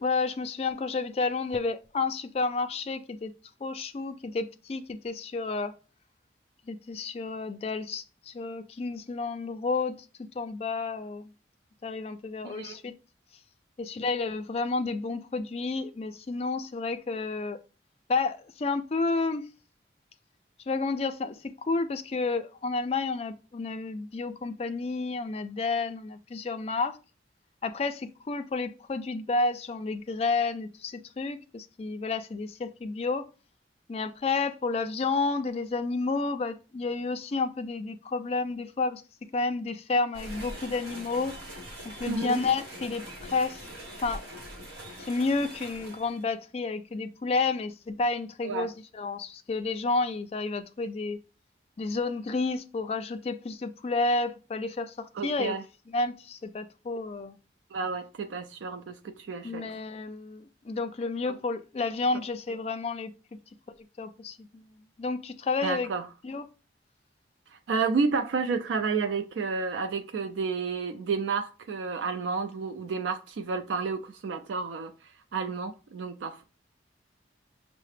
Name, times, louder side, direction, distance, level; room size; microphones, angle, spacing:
voice 1, 0.0-3.3 3.6-5.7 6.7-9.9 10.3-11.3 11.8-12.9 13.8-17.6 18.1-19.4 20.7-21.4 21.6-26.9 27.6-33.2 33.9-39.0 39.3-41.3 41.8-43.6 44.0-44.2 45.0-51.2 51.8-55.6 55.9-57.4 59.4-63.1 64.0-64.6 65.0-65.9 66.2-66.4, left 3 dB, 35° left, 0.3 m, -30 dB
voice 2, 12.4-12.8 42.1-42.4 48.4-48.7 55.1-55.6 57.7-59.6 61.3-61.4 65.6-66.1 67.5-76.4, right 4 dB, 90° right, 0.4 m, -31 dB
sound 1, 40.1-46.2, right 1 dB, 60° right, 1.3 m, -43 dB
5.6 x 2.1 x 3.2 m
head